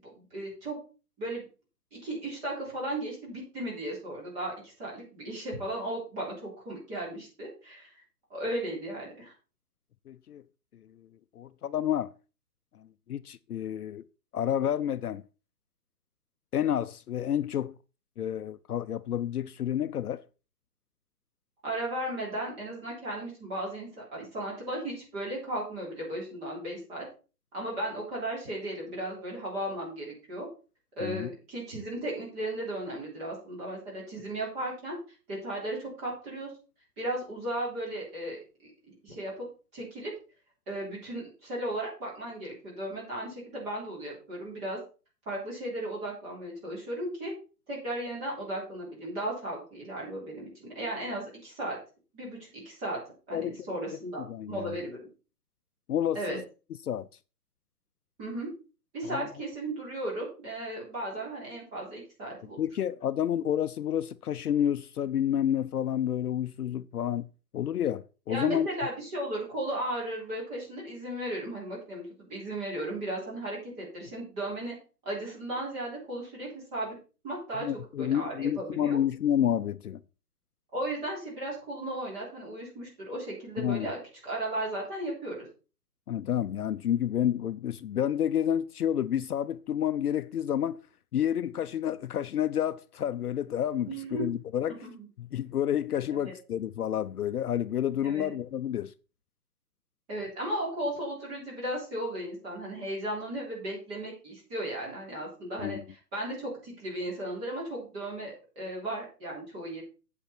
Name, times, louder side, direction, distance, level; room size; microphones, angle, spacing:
voice 1, 0.0-0.8 1.2-1.4 1.9-7.9 8.3-9.3 21.6-27.1 27.5-30.5 31.0-34.9 35.3-36.5 37.0-39.5 39.7-40.1 40.7-44.8 45.2-47.3 47.7-51.8 52.1-53.0 53.3-55.0 56.1-56.4 58.2-58.5 58.9-62.6 68.3-74.7 75.0-76.9 77.2-77.7 78.0-79.0 80.7-85.5 93.8-94.2 94.7-95.1 96.2-96.3 98.0-98.3 100.1-109.8, right 1 dB, 15° right, 3.3 m, -35 dB
voice 2, 10.1-10.4 11.3-12.1 12.8-14.0 14.3-15.2 16.5-17.7 18.2-20.2 31.0-31.3 53.3-53.6 54.2-54.7 55.9-56.4 56.8-57.1 59.0-59.3 62.6-67.3 67.5-68.7 77.5-80.0 83.6-83.9 86.1-90.8 91.1-94.9 95.2-98.9 105.6-105.8, left 10 dB, 65° left, 0.5 m, -29 dB
8.5 x 8.2 x 4.3 m
hypercardioid pair, 170°, 49 cm